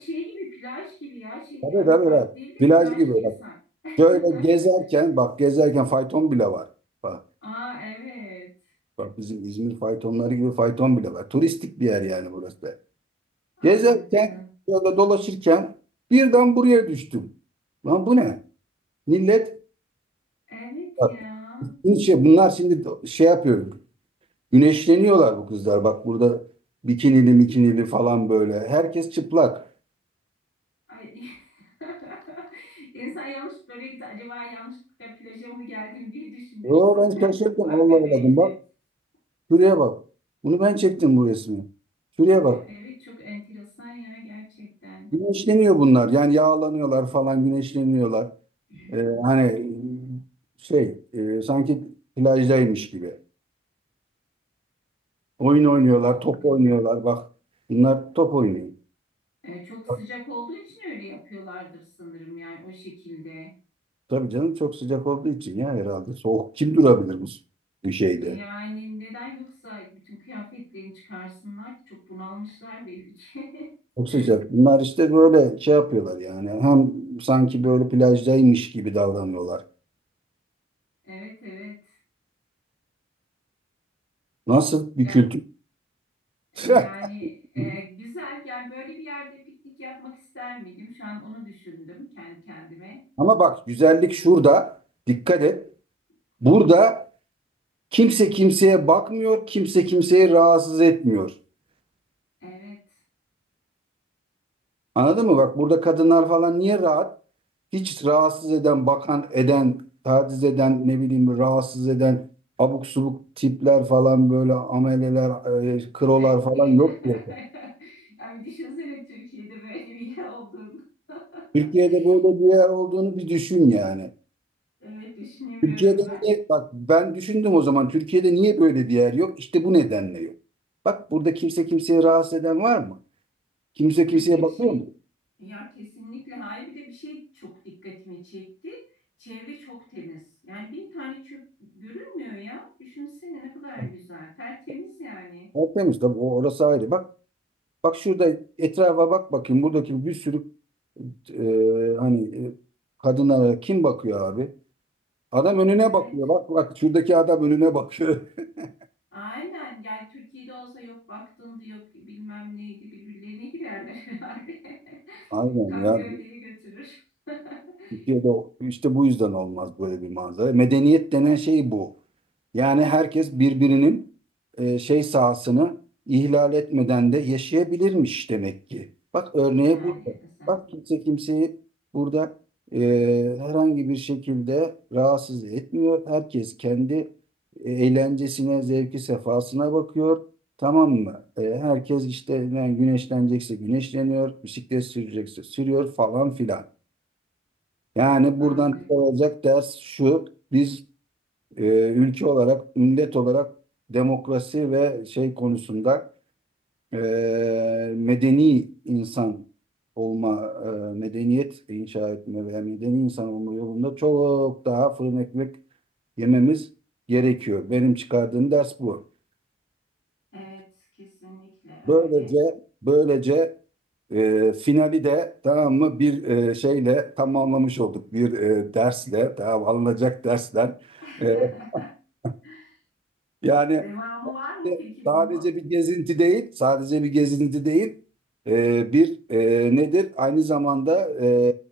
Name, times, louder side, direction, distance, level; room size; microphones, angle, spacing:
voice 1, 0.0-3.5 3.8-4.6 7.4-8.5 13.6-14.5 20.5-21.8 30.9-38.5 42.4-45.1 48.7-49.0 56.0-56.7 59.4-63.5 68.1-73.7 74.1-74.3 81.0-82.0 85.0-85.2 86.5-93.0 102.4-102.8 116.2-116.3 116.5-122.1 124.8-126.2 134.1-134.8 135.4-138.9 139.2-145.5 155.8-156.1 159.1-165.4 165.7-167.0 167.3-168.1 179.5-180.6 198.4-198.9 220.3-220.7 221.0-222.4 231.0-231.9 232.4-232.8 233.8-235.5, left 1 dB, 60° left, 4.2 m, -39 dB
voice 2, 1.6-2.3 2.6-3.3 4.0-6.7 7.0-7.2 9.0-12.7 13.6-14.3 14.7-15.7 16.1-17.3 17.8-18.4 19.1-19.6 21.0-21.1 21.6-23.8 24.5-26.5 26.8-29.6 36.6-38.6 39.5-40.0 40.4-41.7 42.2-42.6 45.1-48.3 48.9-50.2 50.7-51.9 52.2-53.2 55.4-57.2 57.7-58.7 64.1-67.4 67.8-68.4 74.0-79.6 84.5-85.4 86.6-86.9 87.6-87.7 93.2-94.7 95.1-95.7 96.4-97.1 97.9-101.3 105.0-107.1 107.7-112.2 112.6-117.2 121.5-124.1 125.6-130.3 130.9-133.0 133.8-134.8 145.5-147.0 147.8-150.4 151.0-152.5 153.0-154.5 155.3-158.7 165.3-166.0 168.1-171.9 172.5-174.0 174.6-175.8 176.1-178.8 179.1-179.9 180.5-181.5 181.9-182.3 182.7-187.1 187.6-190.2 190.6-195.3 195.5-196.6 198.0-200.3 200.5-200.8 201.6-203.5 203.9-206.0 206.9-209.4 210.0-215.5 216.2-216.6 217.1-219.0 221.9-222.5 222.8-223.5 224.1-230.7 231.2-231.5 233.4-233.8 234.6-234.8 235.1-237.9 238.5-241.5, right 2 dB, 30° right, 0.5 m, -20 dB
13.5 x 5.9 x 2.9 m
head